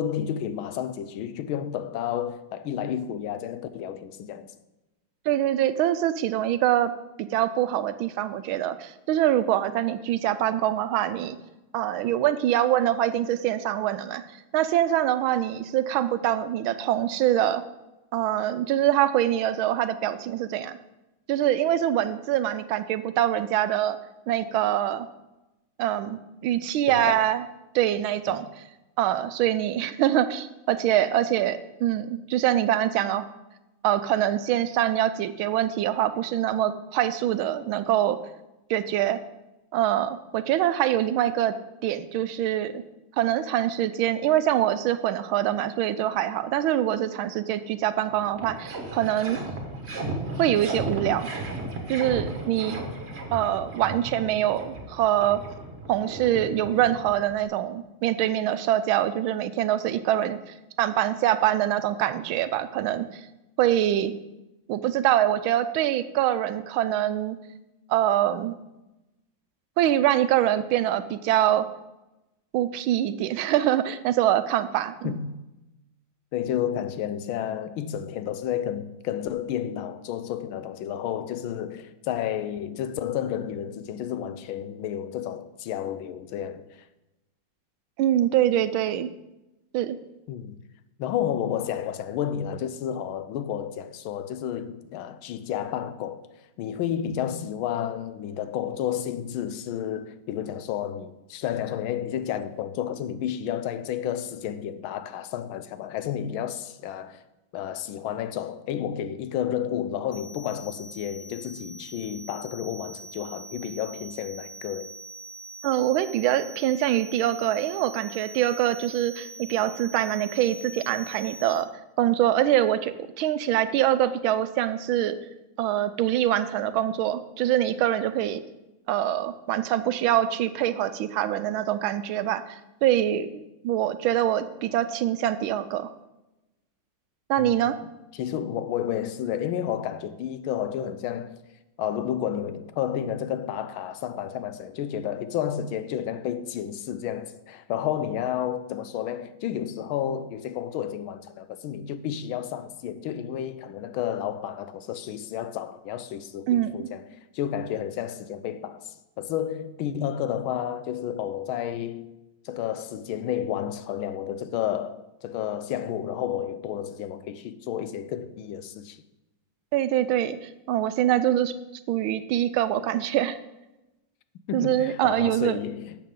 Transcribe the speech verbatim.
问题就可以马上解决，就不用等到呃一来一回呀、啊，在那个聊天是这样子。对对对，这是其中一个比较不好的地方，我觉得就是如果好像你居家办公的话，你呃有问题要问的话，一定是线上问的嘛。那线上的话，你是看不到你的同事的，呃，就是他回你的时候，他的表情是怎样，就是因为是文字嘛，你感觉不到人家的那个嗯语气啊，对那一种。呃，所以你，呵呵而且而且，嗯，就像你刚刚讲哦，呃，可能线上要解决问题的话，不是那么快速的能够解决。呃，我觉得还有另外一个点就是，可能长时间，因为像我是混合的嘛，所以就还好。但是如果是长时间居家办公的话，可能会有一些无聊，就是你呃完全没有和同事有任何的那种面对面的社交，就是每天都是一个人上班下班的那种感觉吧，可能会我不知道哎，我觉得对个人可能呃会让一个人变得比较孤僻一点，呵呵那是我的看法。对，就感觉很像一整天都是在跟跟着电脑做做电脑的东西，然后就是在就真正人与人之间就是完全没有这种交流这样。嗯，对对对，是，嗯，然后我我想我想问你啦，就是哦，如果讲说就是呃居家办公，你会比较希望你的工作性质是，比如讲说你虽然讲说你在你在家里工作，可是你必须要在这个时间点打卡上班下班，还是你比较喜啊呃喜欢那种，诶，我给你一个任务，然后你不管什么时间你就自己去把这个任务完成就好，你会比较偏向于哪一个嘞？呃，我会比较偏向于第二个，因为我感觉第二个就是你比较自在嘛，你可以自己安排你的工作，而且我觉听起来第二个比较像是呃独立完成的工作，就是你一个人就可以呃完成，不需要去配合其他人的那种感觉吧，所以我觉得我比较倾向第二个。那你呢？其实我我我也是的，因为我感觉第一个哦就很像，呃，如如果你有特定的这个打卡上班下班时间，就觉得诶这段时间就好像被监视这样子，然后你要怎么说呢？就有时候有些工作已经完成了，可是你就必须要上线，就因为可能那个老板啊同事随时要找你，你要随时回复，这样就感觉很像时间被绑死。可是第二个的话，就是哦我在这个时间内完成了我的这个这个项目，然后我有多的时间，我可以去做一些更有意义的事情。对对对，嗯，我现在就是处于第一个，我感觉就是呃，好，有时所以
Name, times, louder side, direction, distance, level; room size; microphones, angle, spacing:
voice 1, 0.0-4.5 26.9-27.3 28.3-28.5 75.0-75.3 76.3-86.8 90.3-90.6 91.0-96.2 96.6-107.2 107.5-114.9 137.4-137.7 138.1-141.4 141.8-157.0 157.3-162.1 162.4-169.0 174.5-176.0, left 10 dB, 85° left, 1.4 m, -31 dB
voice 2, 5.3-6.9 7.2-11.4 11.7-14.2 14.5-17.6 18.1-20.8 21.3-24.0 24.3-25.1 25.8-27.4 27.7-28.5 29.0-33.3 33.8-38.2 38.7-39.2 39.7-41.5 41.8-42.8 43.2-49.4 50.4-51.3 51.9-52.9 53.3-55.4 55.9-60.4 60.8-63.1 63.6-64.1 64.7-67.4 67.9-68.6 69.8-71.7 72.5-75.2 88.0-89.1 89.7-90.0 115.6-121.7 122.0-125.2 125.6-128.4 128.9-135.9 137.3-137.8 156.5-156.9 169.7-171.5 171.9-173.4 174.5-175.6, right 12 dB, 85° right, 1.4 m, -24 dB
sound 1, 47.7-47.8 48.0-57.4, right 2 dB, 35° right, 1.3 m, -35 dB
sound 2, 110.1-121.5, right 2 dB, 5° right, 2.6 m, -43 dB
11.5 x 7.5 x 3.7 m
omnidirectional pair, 2.2 m